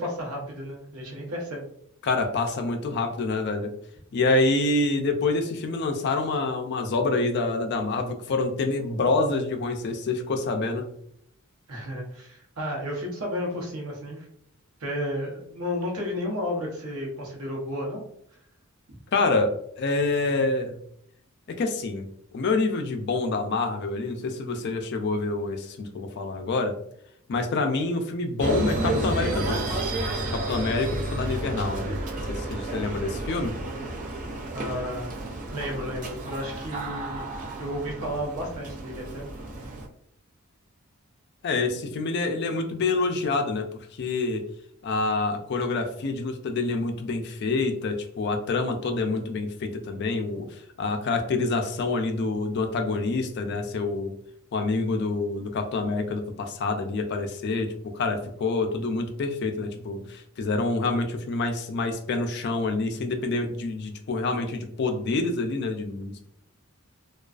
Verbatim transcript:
Passa rápido, né? A gente nem percebe. Cara, passa muito rápido, né, velho? E aí, depois desse filme, lançaram uma, umas obras aí da, da Marvel que foram tenebrosas de ruins, não sei se você ficou sabendo. Ah, eu fico sabendo por cima, assim. É, não, não teve nenhuma obra que você considerou boa, não? Cara, é... é que assim, o meu nível de bom da Marvel ali, não sei se você já chegou a ver esse filme que eu vou falar agora, mas pra mim o filme bom é Capitão América dois. Capitão América e o Soldado Invernal. Não sei se você lembra desse filme. Ah, lembro, lembro. Eu acho que eu ouvi falar bastante dele até. É, esse filme ele é, ele é muito bem elogiado, né? Porque a coreografia de luta dele é muito bem feita, tipo, a trama toda é muito bem feita também, o- a caracterização ali do, do antagonista, né? Ser o, um amigo do, do Capitão América do passado ali aparecer, tipo, cara, ficou tudo muito perfeito, né? Tipo, fizeram realmente um filme mais, mais pé no chão ali, sem depender de, de, tipo, realmente de poderes ali, né? De,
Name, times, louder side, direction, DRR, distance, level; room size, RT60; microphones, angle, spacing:
voice 1, 0.0-1.6 11.7-14.3 14.8-18.1 32.8-33.1 34.5-35.2 35.5-37.3 37.6-39.3, equal, 85° right, -1 dB, 0.8 m, -32 dB
voice 2, 2.0-3.7 4.1-11.0 19.1-20.8 21.5-26.8 27.3-29.8 30.3-32.0 32.3-33.5 41.4-44.4 44.8-54.2 54.5-66.3, left 3 dB, 50° left, 5 dB, 0.3 m, -27 dB
sound 1, 28.4-39.9, right 2 dB, 35° right, 0.4 m, -31 dB
2.3 x 2.3 x 2.3 m, 0.68 s
head